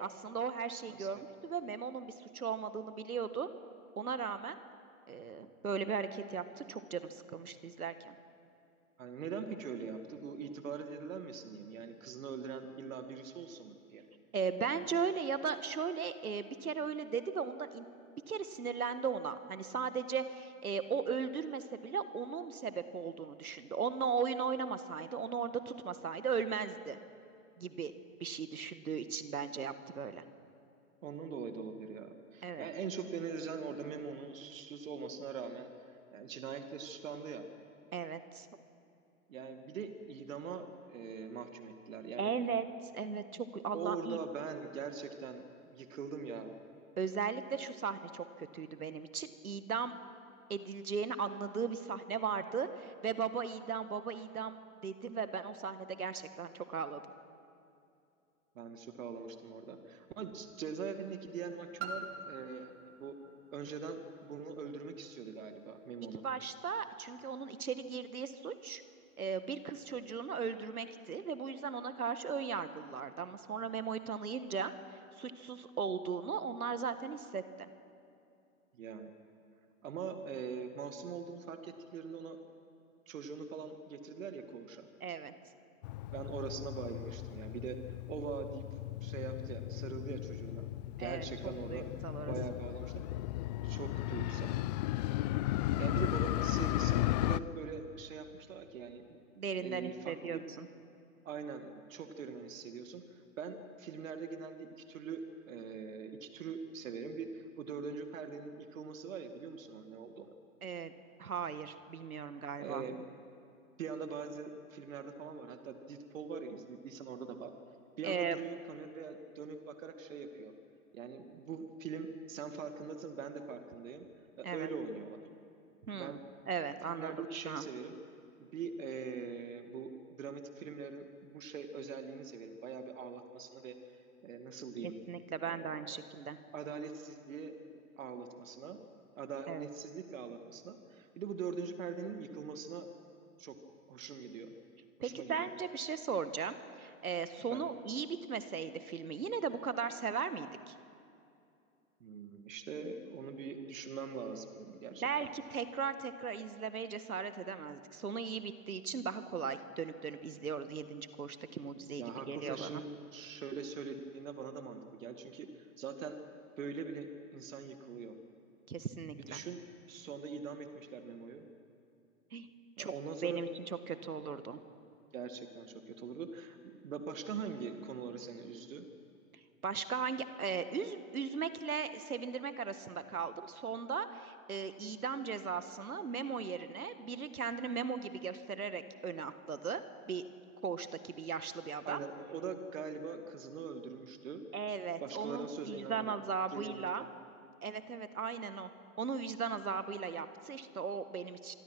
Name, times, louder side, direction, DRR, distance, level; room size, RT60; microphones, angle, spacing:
voice 1, 0.0-3.5 4.0-4.6 5.1-8.2 14.3-17.8 18.3-27.0 27.6-27.9 28.2-30.2 32.4-32.7 37.9-38.5 42.2-42.7 42.9-44.2 47.0-49.9 50.5-54.6 54.8-57.0 66.2-68.8 69.2-74.7 75.2-77.7 85.0-85.3 91.0-92.3 99.4-100.7 110.6-110.9 111.2-112.9 118.0-118.4 124.4-124.7 125.9-126.2 126.5-127.6 135.1-136.4 139.5-139.7 145.0-150.8 154.8-162.8 168.7-169.4 172.3-172.5 172.8-172.9 173.2-173.5 173.9-174.6 179.6-189.8 190.1-190.2 190.6-192.0 194.5-197.1 197.6-198.7 199.0-201.5, right 6 dB, 85° right, 11 dB, 1.6 m, -37 dB
voice 2, 0.9-1.2 9.0-14.0 31.0-37.5 39.3-42.3 43.7-46.5 58.6-63.2 63.5-66.2 78.7-79.1 79.8-82.4 83.1-84.9 86.1-87.8 88.1-88.7 89.0-90.7 91.0-91.8 92.3-93.1 93.6-94.6 95.8-99.0 99.6-100.4 101.2-110.3 112.3-113.1 113.8-117.5 118.0-120.5 120.9-124.1 124.4-125.2 125.9-126.2 126.9-128.0 128.4-135.0 135.4-135.8 136.5-138.8 139.2-142.9 143.4-143.6 143.9-144.5 145.0-145.5 147.5-147.7 152.0-155.3 162.0-166.2 166.6-168.2 169.2-171.5 172.8-173.4 175.1-178.9 191.8-194.4 195.0-196.2 196.5-197.0, right 6 dB, 65° right, 7 dB, 2.2 m, -43 dB
Piano, 61.8-67.2 68.0-68.1, right 3 dB, 45° right, 2.4 m, -48 dB
Motorcycle, 85.8-97.4, left 16 dB, 30° left, 0.5 m, -35 dB
26.0 x 23.5 x 6.1 m, 2.5 s
hypercardioid pair, 115°, 42 cm